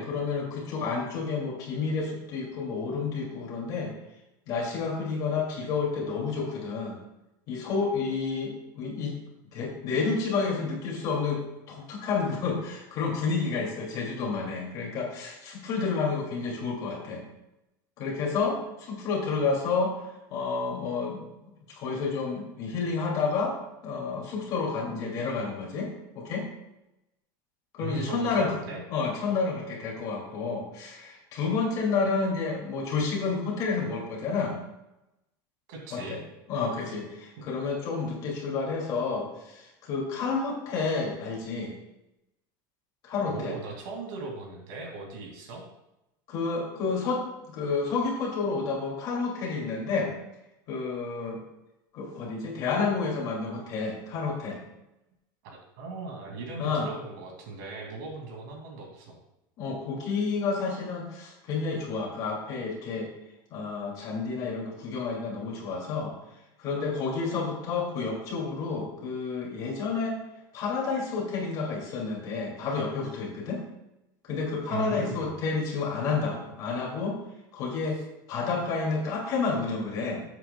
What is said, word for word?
그러면은 그쪽 안쪽에 뭐 비밀의 숲도 있고 뭐 오름도 있고 그런데 날씨가 흐리거나 비가 올 때 너무 좋거든. 이 서울 이, 이, 이 내- 내륙 지방에서 느낄 수 없는 독특한 그런 그런 분위기가 있어요. 제주도만에. 그러니까 숲을 들어가는 거 굉장히 좋을 것 같아. 그렇게 해서 숲으로 들어가서 어 뭐 거기서 좀 힐링하다가 어 숙소로 간 이제 내려가는 거지. 오케이? 그럼 이제 음, 첫날은 그, 괜찮은데? 어 첫날은 그렇게 될 것 같고 두 번째 날은 이제 뭐 조식은 호텔에서 먹을 거잖아. 어때? 그치? 어, 그치. 그러면 조금 늦게 출발해서 그 칼 호텔 알지? 칼 오, 호텔. 나 처음 들어보는데? 어디 있어? 그, 그 서, 그 서귀포 쪽으로 오다 보면 칼 호텔이 있는데 그, 그 어디지? 대한항공에서 만든 호텔, 칼 호텔. 아, 이름은 어, 들어본 것 같은데, 묵어본 적은 한 번도 없어. 어, 고기가 사실은 굉장히 좋아. 그 앞에 이렇게, 어, 잔디나 이런 거 구경하기가 너무 좋아서. 그런데 거기서부터 그 옆쪽으로 그 예전에 파라다이스 호텔인가가 있었는데 바로 옆에 붙어 있거든? 근데 그 파라다이스 음, 호텔이 지금 안 한다고. 안 하고 거기에 바닷가에 있는 카페만 운영을 해.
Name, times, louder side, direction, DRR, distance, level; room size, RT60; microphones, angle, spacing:
voice 1, 0.0-3.9 4.5-7.0 7.5-9.2 9.4-11.4 11.7-17.3 18.0-20.0 20.3-21.3 21.7-23.5 23.8-26.5 27.7-28.5 28.9-34.6 35.9-36.2 36.5-41.7 43.0-43.6 46.3-50.2 50.7-51.4 51.9-54.6 56.6-56.9 59.6-63.1 63.5-66.1 66.6-70.2 70.5-73.6 74.2-77.2 77.5-78.0 78.3-80.2, left 4 dB, 35° left, -2 dB, 2.7 m, -30 dB
voice 2, 27.8-28.8 35.7-36.2 37.4-37.5 43.3-45.6 55.4-59.2 74.7-75.3, right 3 dB, 60° right, 0 dB, 2.6 m, -38 dB
12.5 x 8.0 x 2.4 m, 0.91 s
supercardioid pair, 175°, 11 cm